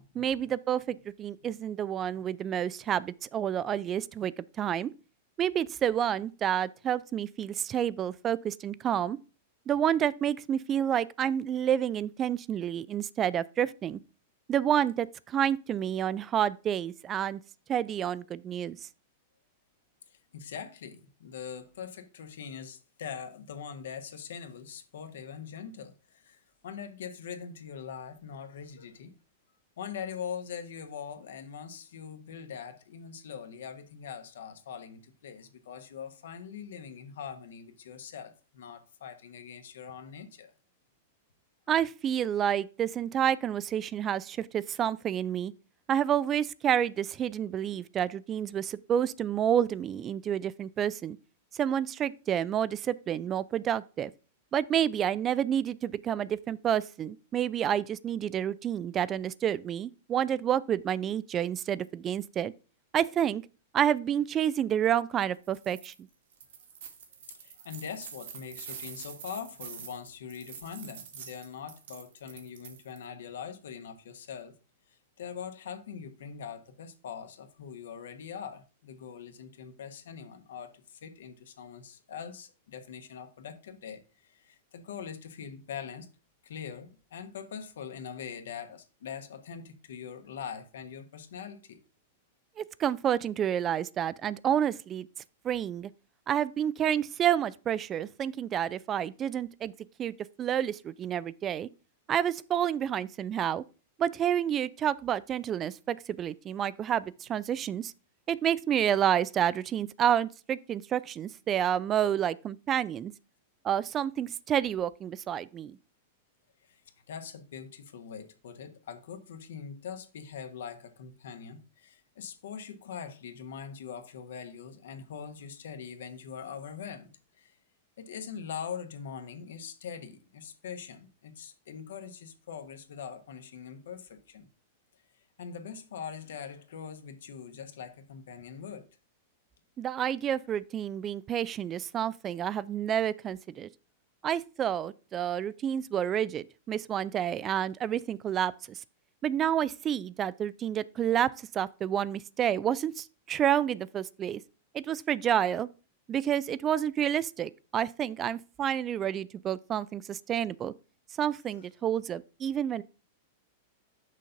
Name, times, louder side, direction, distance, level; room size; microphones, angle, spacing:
voice 1, 0.0-4.9 5.4-9.2 9.7-14.0 14.5-17.4 17.7-18.8 41.7-45.5 45.9-51.2 51.5-54.1 54.5-62.5 62.9-63.4 63.7-65.9 92.6-95.1 95.4-95.9 96.3-99.7 100.0-101.7 102.1-103.6 104.0-107.9 108.3-113.1 113.6-115.8 139.8-143.7 144.2-148.8 149.2-154.4 154.7-155.7 156.1-160.7 161.2-162.8, right 10 dB, 30° right, 0.3 m, -29 dB
voice 2, 20.1-29.1 29.8-40.5 67.3-74.6 74.9-86.1 86.4-91.8 116.6-116.8 117.1-127.5 128.0-134.5 135.4-138.9, left 7 dB, 65° left, 1.1 m, -42 dB
sound 1, 65.4-65.9 66.3-73.0, right 7 dB, 60° right, 1.6 m, -46 dB
6.3 x 3.8 x 5.6 m
figure-of-eight pair, 100°, 0 cm